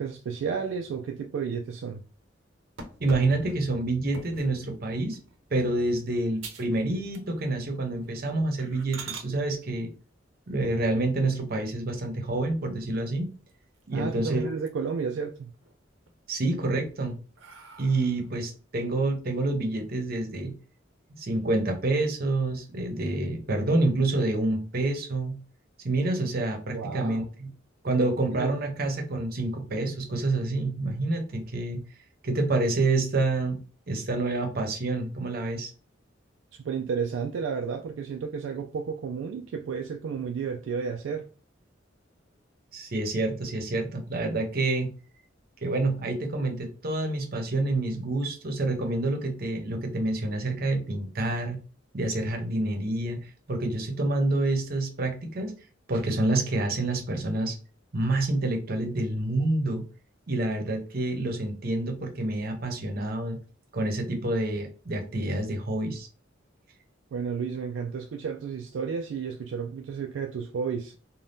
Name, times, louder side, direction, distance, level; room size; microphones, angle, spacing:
voice 1, 0.0-2.0 13.9-15.5 26.7-27.3 28.0-28.5 36.6-41.3 67.1-71.0, right 6 dB, 70° right, 0.3 m, -32 dB
sound 1, 2.8-4.6 5.1-5.4 5.9-6.0 6.4-6.8 7.1-7.6 7.9-8.1 8.6-9.3 11.3-12.0 12.4-12.5 12.9-13.0 13.3-14.1 14.5-15.1 15.5-16.1 16.6-18.4, right 4 dB, 90° right, 0.7 m, -44 dB
voice 2, 3.0-5.2 5.5-9.9 10.5-13.3 13.9-14.5 16.3-17.2 17.8-20.5 21.2-25.4 25.8-27.5 27.8-31.8 32.2-33.6 33.9-35.7 42.7-44.9 45.6-51.6 51.9-55.5 55.9-57.6 57.9-59.8 60.3-63.4 63.7-66.1, right 2 dB, 50° right, 0.8 m, -28 dB
2.6 x 2.2 x 3.4 m
head